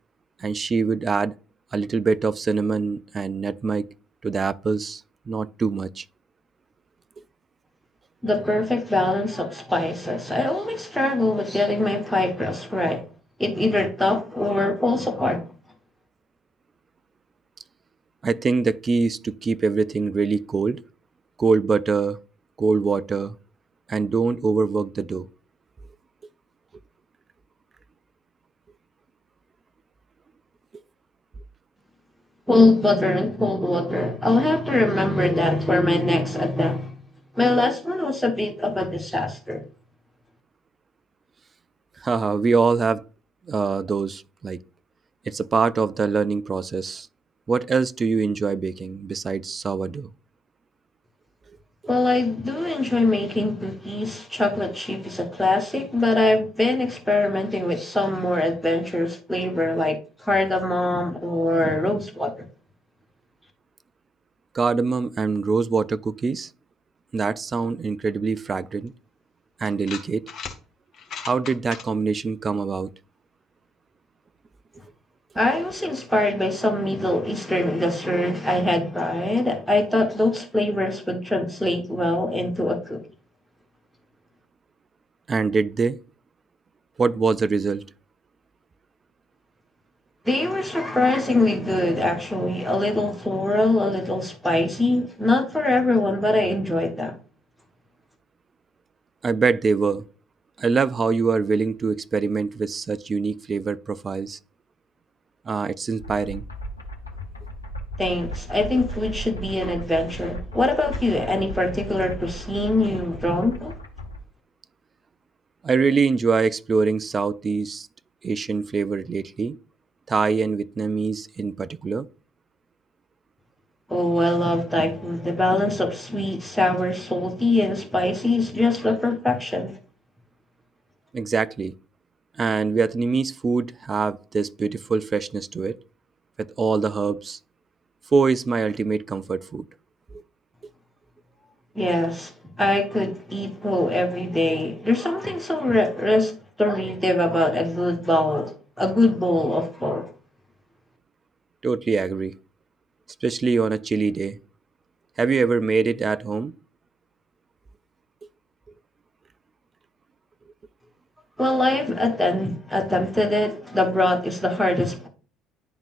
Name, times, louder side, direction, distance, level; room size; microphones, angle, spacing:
voice 1, 0.4-1.3 1.7-3.9 4.2-5.0 5.3-6.0 18.2-20.8 21.4-22.2 22.6-23.4 23.9-25.3 42.0-43.0 43.5-44.6 45.3-47.1 47.5-50.1 64.5-66.5 67.1-68.9 69.6-70.3 71.2-72.9 85.3-86.0 87.0-87.8 99.2-100.1 100.6-104.4 105.5-106.4 115.6-117.9 118.2-119.6 120.1-122.1 131.1-131.7 132.4-135.8 136.6-137.4 138.1-139.7 140.1-140.2 151.6-152.4 153.2-154.4 155.2-156.6, right 4 dB, 30° right, 0.3 m, -24 dB
voice 2, 8.2-13.0 13.4-15.4 32.5-37.0 37.3-39.6 51.9-62.3 75.3-83.0 90.2-97.2 108.0-113.7 123.9-129.7 141.7-142.3 142.6-150.1 161.4-165.1, left 2 dB, ahead, 1.3 m, -23 dB
sound 1, 68.9-69.0 69.6-70.6 70.9-71.8, left 6 dB, 45° left, 1.2 m, -36 dB
sound 2, 106.0-114.2, equal, 85° left, 0.6 m, -36 dB
10.5 x 3.6 x 2.5 m
figure-of-eight pair, 55°, 0 cm